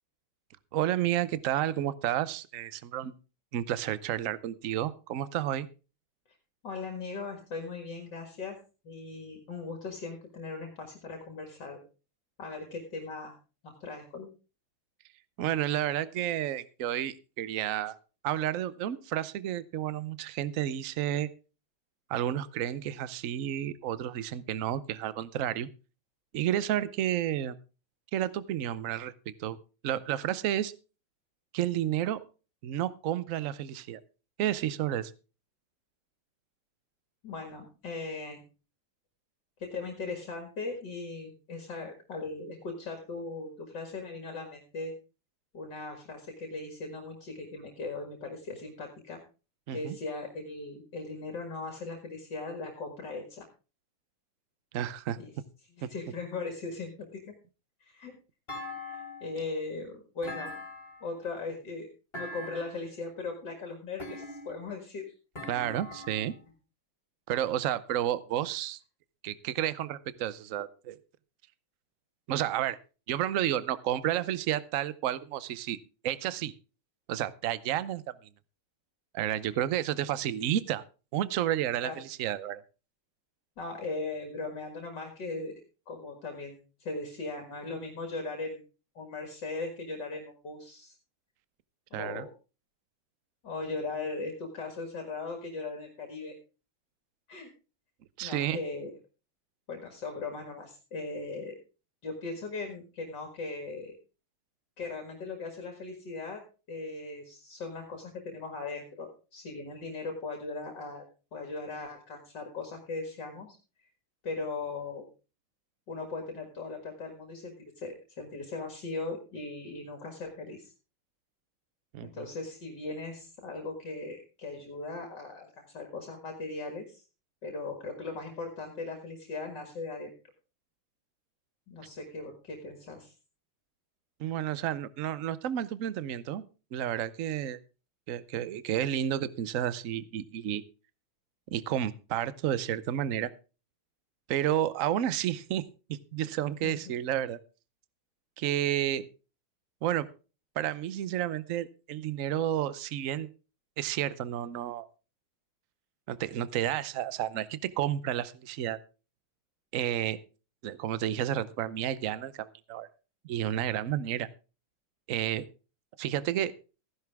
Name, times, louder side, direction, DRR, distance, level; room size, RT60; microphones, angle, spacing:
voice 1, 0.7-3.1 3.5-5.7 15.4-17.9 18.2-21.3 22.1-25.7 26.3-27.5 28.1-29.6 29.8-30.7 31.5-32.2 32.6-34.0 34.4-35.1 49.7-50.0 54.7-55.2 65.5-66.3 67.3-68.8 69.2-71.0 72.3-72.8 73.1-75.8 76.0-76.5 77.1-78.0 79.1-80.8 81.1-82.6 91.9-92.2 98.2-98.6 121.9-122.3 134.2-136.4 136.7-137.6 138.1-140.6 141.5-143.3 144.3-145.6 145.9-147.4 148.4-149.0 149.8-150.1 150.6-153.3 153.8-154.9 156.1-158.8 159.7-160.2 160.6-162.9 163.2-164.3 165.1-165.5 166.0-166.5, right 11 dB, 70° right, 16 dB, 0.7 m, -31 dB
voice 2, 6.6-8.6 8.8-11.8 12.4-13.3 13.6-14.3 37.2-38.4 39.6-44.9 45.5-49.2 49.7-53.5 55.2-55.3 55.8-57.3 57.8-58.2 58.9-60.5 61.0-61.9 62.1-65.1 79.4-79.6 81.8-82.0 83.6-85.6 85.9-88.6 89.0-90.9 91.9-92.3 93.4-96.3 97.3-97.5 98.2-98.9 99.7-101.6 102.0-104.0 104.8-106.4 106.7-111.1 111.3-113.6 114.2-115.1 115.9-120.7 122.0-127.0 127.4-130.1 131.7-133.1 146.6-146.8, left 3 dB, 55° left, 4 dB, 2.4 m, -38 dB
Thump thud, 58.5-59.4 60.2-61.1 62.1-62.9 64.0-64.7 65.4-66.4, left 2 dB, 25° left, 3.7 m, -42 dB
15.0 x 10.5 x 3.5 m, 0.32 s
omnidirectional pair, 2.3 m